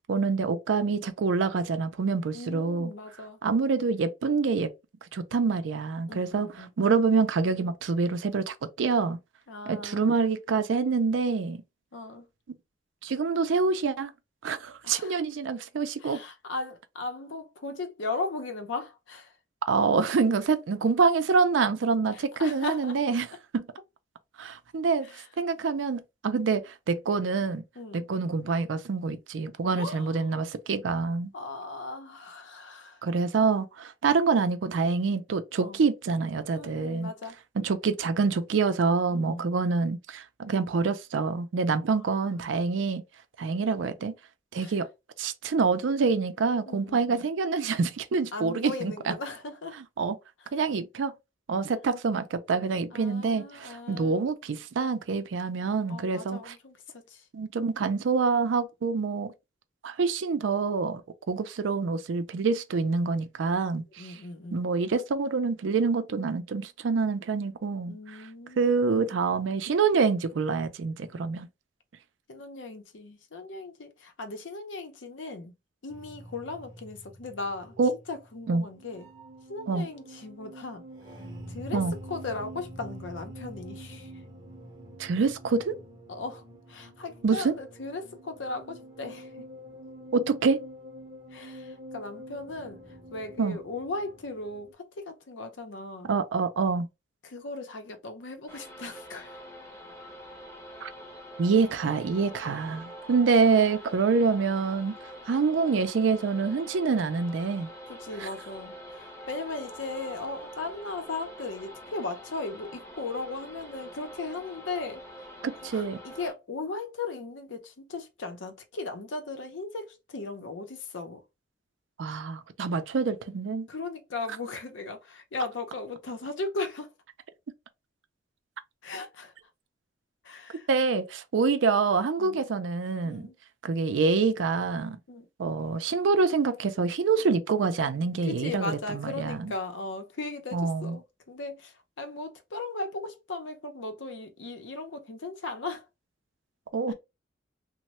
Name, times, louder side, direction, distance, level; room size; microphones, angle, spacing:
voice 1, 0.1-2.9 3.4-4.7 5.1-6.5 6.8-9.2 9.7-11.6 13.0-14.1 14.4-16.2 19.7-23.3 23.5-23.6 24.4-27.6 27.9-31.3 33.0-37.1 37.6-43.0 43.4-44.1 44.5-44.9 45.2-49.1 50.0-50.2 50.5-51.1 51.5-56.5 57.3-59.3 59.8-61.0 61.3-64.1 64.5-67.9 68.6-71.5 77.8-77.9 78.5-78.6 79.7-79.9 81.7-81.9 85.0-85.8 87.2-87.5 90.1-90.6 93.4-93.6 96.1-96.9 100.8-100.9 101.4-104.9 105.3-107.7 108.2-108.3 115.4-116.0 122.0-123.7 130.7-133.3 133.6-135.0 135.4-139.5 140.5-141.0 146.7-146.9, right 4 dB, 85° right, 0.4 m, -26 dB
voice 2, 2.3-3.4 6.1-7.0 9.5-10.4 11.9-12.3 14.8-15.2 16.0-19.4 22.1-23.1 25.0-25.3 27.8-28.0 29.7-30.3 31.3-33.1 35.6-35.8 36.5-37.4 39.1-39.5 41.9-42.2 44.6-44.7 46.7-47.3 48.3-49.8 52.9-54.3 55.9-57.3 64.0-64.7 67.9-69.2 72.3-75.5 75.8-77.8 78.1-79.1 79.5-80.8 81.5-84.2 86.1-89.5 91.3-96.1 97.2-99.4 107.9-115.0 115.6-121.2 123.7-126.9 128.8-129.3 130.2-130.7 132.2-132.5 133.0-133.3 135.1-135.3 138.2-145.9 146.9-147.0, left 3 dB, 80° left, 0.6 m, -37 dB
sound 1, 75.9-94.7, right 1 dB, 20° right, 0.6 m, -46 dB
sound 2, 98.5-116.3, equal, 15° left, 0.6 m, -45 dB
3.1 x 2.1 x 2.9 m
head